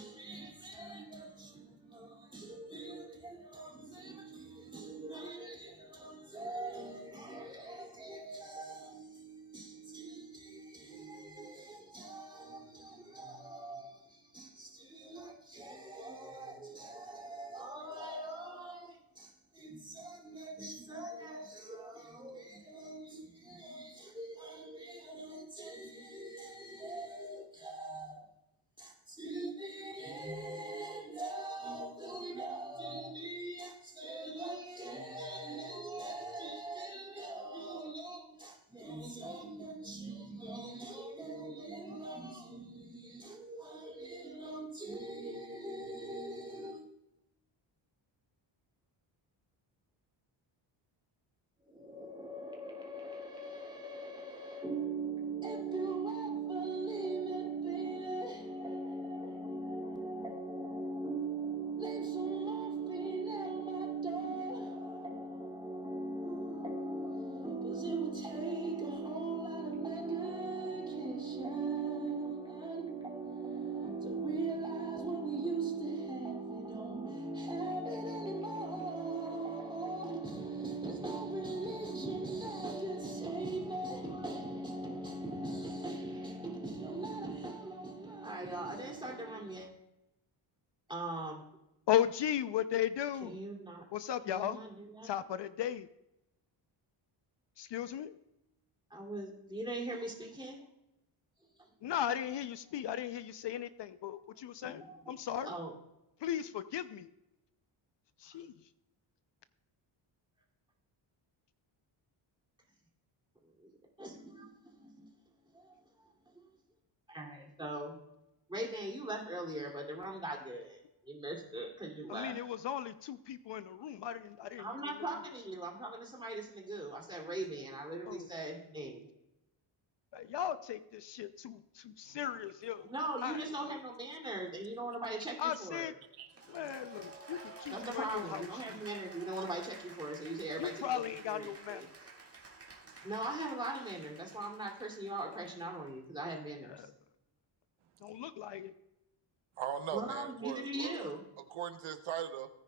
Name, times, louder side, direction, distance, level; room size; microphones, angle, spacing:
voice 1, 0.0-28.3 28.8-46.9 51.6-89.7 90.9-91.4 93.2-93.8 94.2-95.2 98.9-100.7 101.6-101.7 104.1-104.2 104.6-105.1 105.4-105.8 113.4-113.7 114.0-115.1 115.5-116.5 117.1-118.0 118.5-122.4 124.6-129.1 132.8-135.9 137.7-141.9 143.0-146.9 149.9-151.2, right 2 dB, 10° right, 2.5 m, -41 dB
voice 2, 91.9-93.4 93.9-94.6 95.0-95.9 97.6-98.2 101.8-105.5 106.2-107.1 108.2-108.5 122.1-124.7 128.1-128.3 130.1-132.9 133.2-133.4 133.7-133.8 135.4-135.9 136.5-138.8 140.6-141.8 146.8-146.9 148.0-148.7, left 10 dB, 60° left, 0.6 m, -36 dB
Cheering / Applause, 136.3-145.9, right 3 dB, 30° right, 1.9 m, -52 dB
voice 3, 149.6-151.1 151.5-152.5, right 9 dB, 80° right, 0.9 m, -39 dB
17.5 x 9.8 x 2.3 m
cardioid pair, 130°, 49 cm